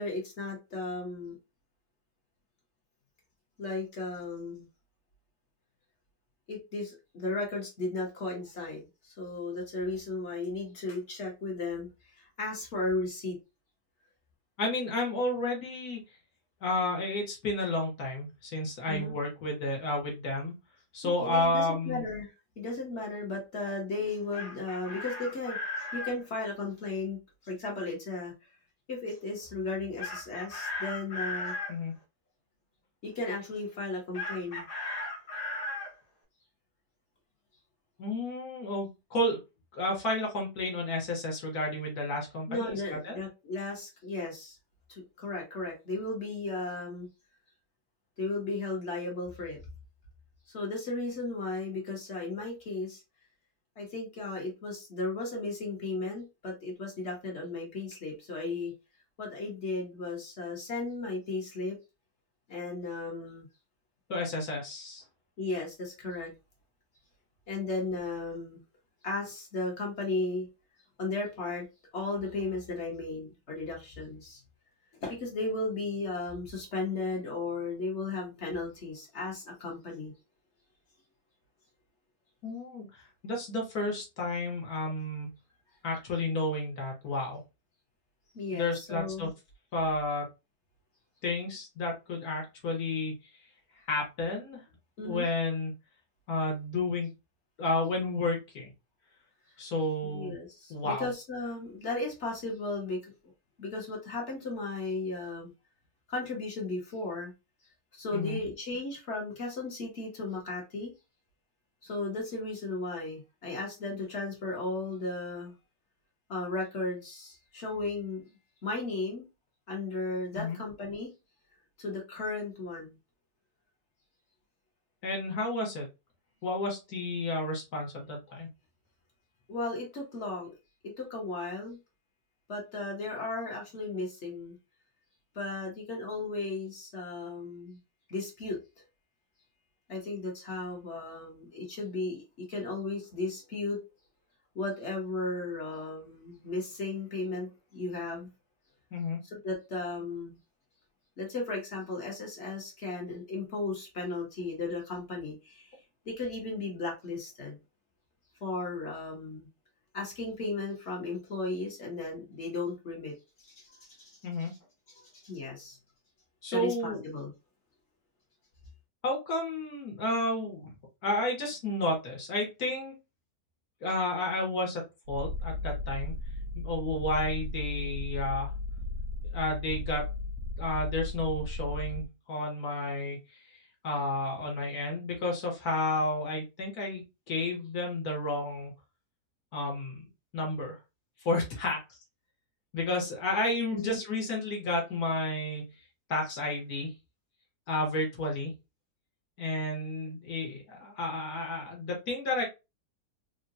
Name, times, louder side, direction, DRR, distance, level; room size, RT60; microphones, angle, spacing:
voice 1, 0.0-1.4 3.6-4.7 6.5-11.9 12.2-13.4 18.9-19.2 21.0-27.2 27.4-28.3 28.9-31.5 33.0-34.7 42.5-44.6 44.9-47.1 48.2-49.6 50.5-53.0 53.8-58.7 59.2-61.8 62.5-63.5 65.4-66.3 67.5-68.6 69.0-70.5 71.0-71.7 71.9-74.4 75.0-80.1 88.3-89.3 95.0-95.3 100.0-103.0 103.6-105.5 106.1-107.3 107.9-110.9 111.8-115.5 116.3-118.3 118.6-119.3 119.7-121.1 121.8-123.0 129.5-130.5 131.0-131.8 132.5-134.6 135.3-137.8 138.1-138.6 139.9-143.8 144.5-148.3 149.3-150.4 151.2-155.7 156.1-157.6 158.4-159.5 159.9-163.2 163.4-164.2 165.0-165.8 166.5-167.3 193.7-194.0, left 3 dB, 50° left, 0 dB, 1.1 m, -35 dB
voice 2, 14.6-16.0 16.6-20.5 20.9-22.0 31.7-31.9 38.0-39.4 39.7-43.2 64.1-65.0 82.4-85.3 85.8-87.4 88.5-89.3 89.7-90.3 91.2-93.1 93.9-94.6 95.0-95.7 96.3-97.1 97.6-98.7 99.6-100.3 100.7-101.1 108.1-108.4 120.3-120.6 125.0-125.9 126.4-128.5 148.9-149.2 164.2-164.5 166.4-167.0 169.0-170.7 171.0-172.9 173.8-174.8 175.1-176.1 176.5-178.5 179.3-180.1 180.6-183.2 183.8-188.7 189.5-190.1 190.3-190.8 191.2-191.8 192.7-195.7 196.1-196.9 197.7-198.5 199.4-202.4, left 2 dB, 70° left, 1 dB, 1.5 m, -31 dB
Chicken rooster, 24.1-26.2 30.0-31.7 34.1-35.9, left 2 dB, 90° left, 1.5 m, -36 dB
Purr, 175.1-182.1, left 2 dB, 80° right, 1.3 m, -36 dB
3.6 x 2.2 x 2.6 m, 0.26 s
omnidirectional pair, 1.7 m